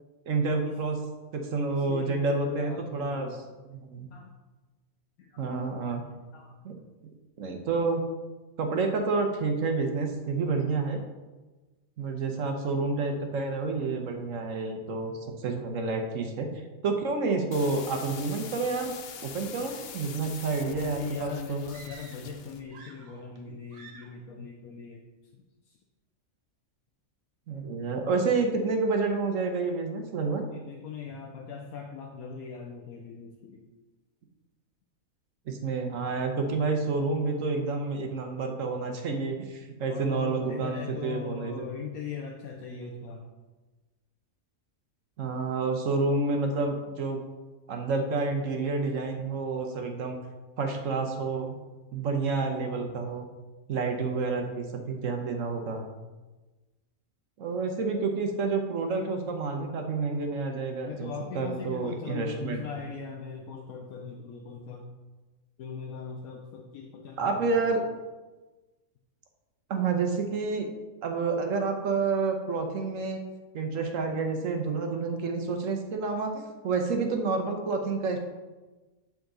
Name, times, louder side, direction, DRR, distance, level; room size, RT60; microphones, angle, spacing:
voice 1, 0.3-1.0 1.3-3.3 3.7-4.1 5.4-6.0 6.6-6.7 7.4-8.0 8.6-11.0 12.0-15.1 15.4-16.5 16.8-18.9 19.2-21.6 27.5-30.4 35.5-41.6 45.2-47.2 47.7-50.2 50.6-51.6 51.9-53.2 53.7-55.9 57.4-62.6 67.2-67.8 69.7-70.7 71.0-73.2 73.5-78.2, right 4 dB, 65° right, 4 dB, 1.2 m, -29 dB
voice 2, 1.7-3.6 4.1-4.3 5.2-6.6 20.6-25.0 25.3-25.8 30.5-33.7 39.9-43.3 60.9-64.9 65.6-67.8, left 5 dB, 80° left, 1 dB, 1.1 m, -40 dB
sound 1, 17.5-22.6, left 7 dB, 55° left, 0.7 m, -44 dB
sound 2, 21.6-22.4 22.7-23.4 23.7-24.3, right 5 dB, 85° right, 1.4 m, -51 dB
7.2 x 5.2 x 3.8 m, 1.2 s
omnidirectional pair, 1.5 m